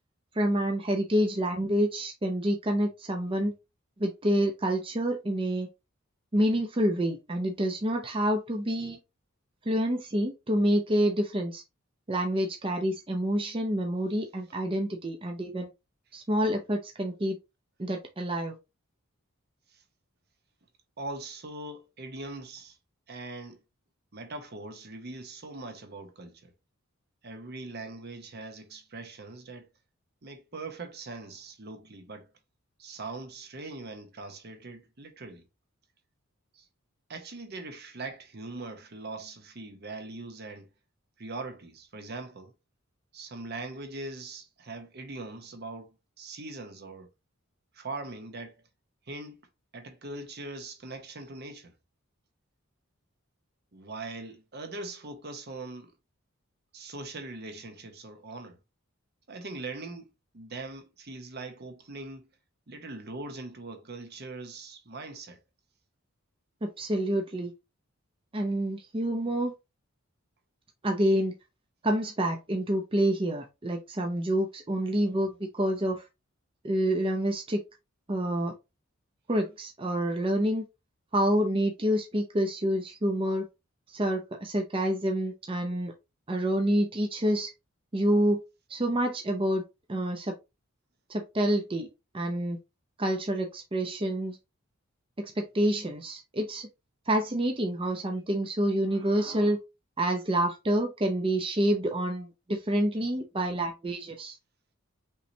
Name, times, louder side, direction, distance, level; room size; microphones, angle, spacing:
voice 1, 0.3-3.5 4.0-5.7 6.3-9.0 9.7-11.6 12.1-15.7 16.1-17.4 17.8-18.6 66.6-67.5 68.3-69.5 70.8-71.4 71.8-76.0 76.6-77.6 78.1-78.5 79.3-80.7 81.1-83.4 83.9-85.9 86.3-87.5 87.9-88.4 88.7-89.6 89.9-90.3 91.1-91.9 92.1-92.6 93.0-94.4 95.2-96.7 97.1-99.6 100.0-104.4, right 1 dB, 25° right, 0.6 m, -28 dB
voice 2, 21.0-22.8 23.1-23.6 24.1-26.5 27.2-29.7 30.2-32.3 32.8-35.4 36.5-36.7 37.1-40.7 41.2-42.5 43.1-47.1 47.7-48.6 49.1-49.5 49.7-51.7 53.7-55.9 56.7-58.6 59.3-62.3 62.7-65.4, right 2 dB, 50° right, 0.9 m, -41 dB
5.5 x 3.2 x 2.7 m
head